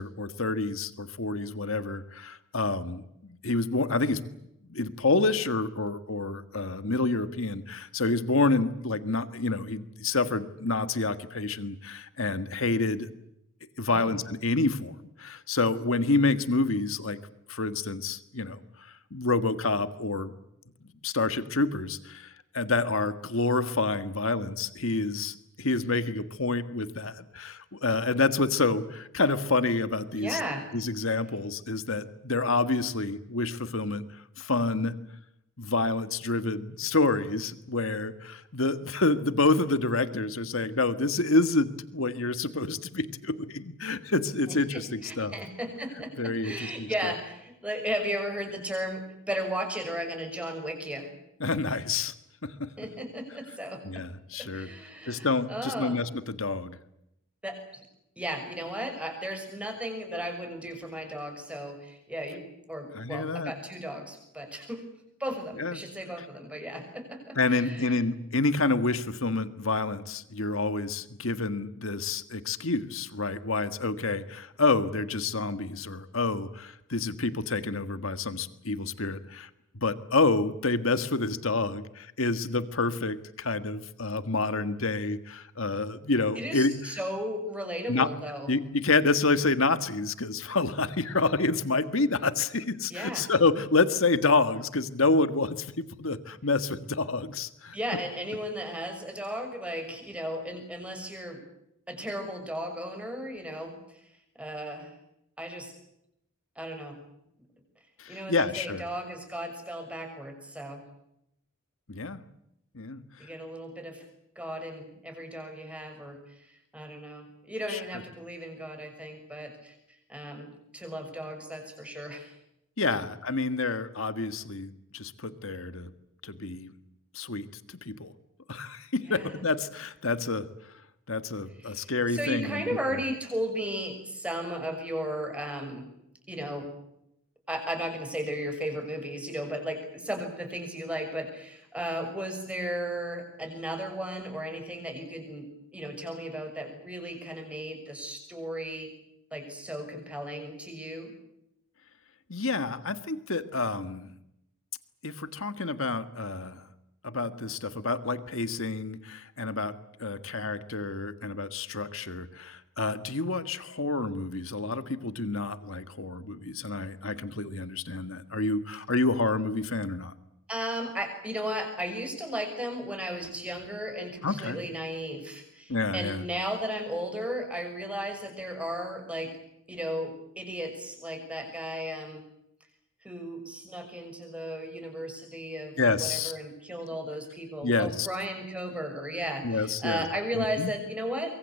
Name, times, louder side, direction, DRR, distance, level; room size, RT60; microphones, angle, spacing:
voice 1, 0.0-4.2 4.7-13.1 13.8-14.9 15.2-17.2 17.5-18.6 19.1-20.3 21.0-30.4 30.7-34.1 34.4-35.0 35.6-45.3 46.2-46.9 51.4-52.1 52.4-52.7 53.8-54.7 55.1-56.8 62.9-63.5 65.6-65.8 67.4-79.5 79.7-86.7 87.9-88.1 88.5-97.8 108.0-108.8 111.9-112.2 112.7-113.0 117.7-117.8 122.8-125.9 126.2-126.7 127.1-128.1 128.5-130.5 131.1-132.6 132.9-133.0 152.3-154.1 155.0-156.6 157.0-159.7 160.0-170.1 174.2-174.6 175.7-176.2 185.8-186.4 187.6-188.1 189.4-190.0 190.3-190.7, left 3 dB, 65° left, 12 dB, 1.7 m, -28 dB
voice 2, 13.9-14.2 30.2-30.7 44.5-51.1 52.8-53.8 54.4-56.0 57.4-57.8 58.2-62.4 62.7-64.8 65.2-68.0 86.3-88.5 92.9-93.3 97.7-101.4 101.9-104.0 104.4-104.9 105.4-105.7 106.6-107.0 108.1-110.9 113.2-114.1 114.4-119.7 120.1-122.3 122.9-123.0 129.0-129.4 131.6-135.9 136.3-136.7 137.5-148.9 149.3-151.1 170.5-179.3 179.7-182.2 183.0-191.3, equal, 5° right, 5 dB, 6.2 m, -35 dB
24.5 x 23.5 x 8.4 m, 0.80 s
head